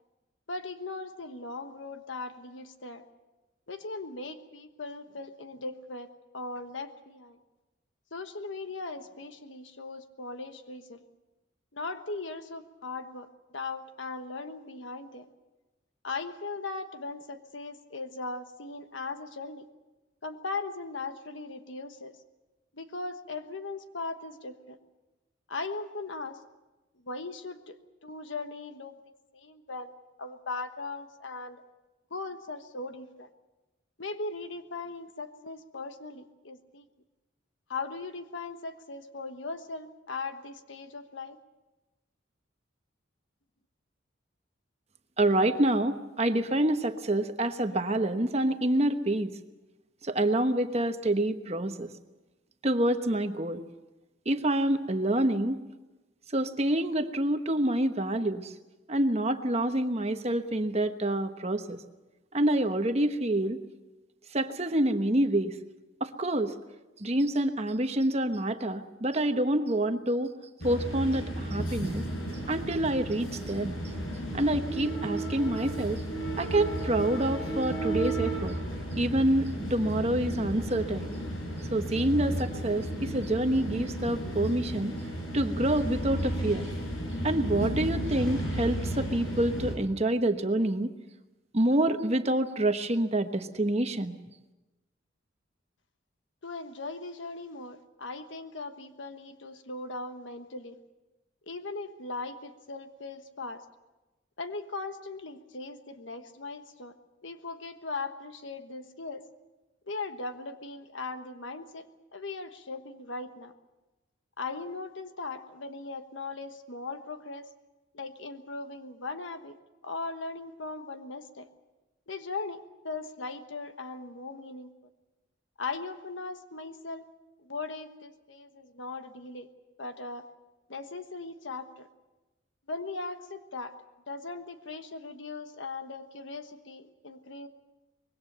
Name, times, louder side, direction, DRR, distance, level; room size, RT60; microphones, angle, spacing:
voice 1, 0.5-3.0 3.7-6.1 6.3-7.4 8.1-11.0 11.7-15.3 16.0-19.7 20.2-22.1 22.7-24.8 25.5-26.4 27.0-29.0 29.3-29.9 30.2-31.6 32.1-33.3 34.0-36.8 37.7-41.4 96.4-100.8 101.5-103.6 104.4-106.9 107.2-109.2 109.9-113.5 114.4-117.5 117.9-121.5 122.1-124.7 125.6-127.0 127.4-129.5 129.8-130.2 130.7-131.9 132.7-133.7 134.1-137.5, left 3 dB, 75° left, 8 dB, 1.3 m, -39 dB
voice 2, 45.2-49.3 50.0-51.9 52.6-53.6 54.2-55.6 56.3-58.5 58.9-61.8 62.3-63.6 64.3-65.6 66.0-66.5 67.0-70.3 70.6-72.1 72.5-73.8 74.3-76.0 76.4-78.6 79.0-81.2 81.7-84.9 85.3-86.7 87.2-90.9 91.5-94.2, right 1 dB, 35° right, 7 dB, 1.1 m, -27 dB
sound 1, 70.6-89.8, right 1 dB, 90° left, 7.0 m, -33 dB
24.5 x 21.5 x 6.8 m, 1.1 s
head